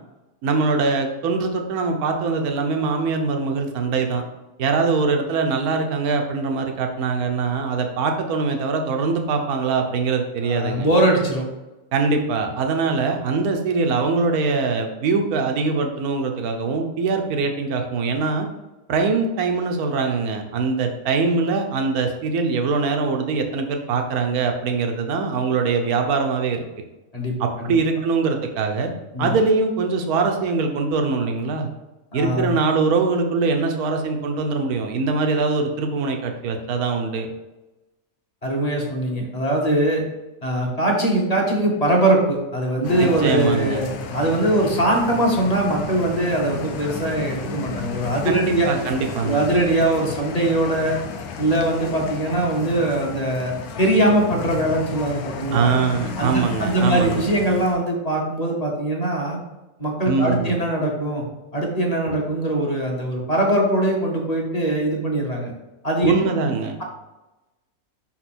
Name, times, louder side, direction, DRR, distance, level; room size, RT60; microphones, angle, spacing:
voice 1, 0.4-4.2 4.6-10.9 11.9-18.5 18.9-26.6 27.4-28.9 29.2-31.7 32.1-37.3 43.0-43.8 48.2-49.5 55.5-57.2 60.1-60.6 66.0-66.8, right 4 dB, 85° right, 4 dB, 1.2 m, -22 dB
voice 2, 10.4-11.4 27.1-27.7 29.1-29.3 32.1-32.6 38.4-40.0 40.4-43.9 44.1-48.7 49.2-51.0 51.4-55.7 56.2-59.4 59.8-61.2 61.5-65.5 65.8-66.2, right 1 dB, 30° left, -1 dB, 1.1 m, -21 dB
sound 1, 42.8-57.8, left 5 dB, 80° left, 1.2 m, -33 dB
5.4 x 4.4 x 4.2 m, 1.0 s
omnidirectional pair, 1.5 m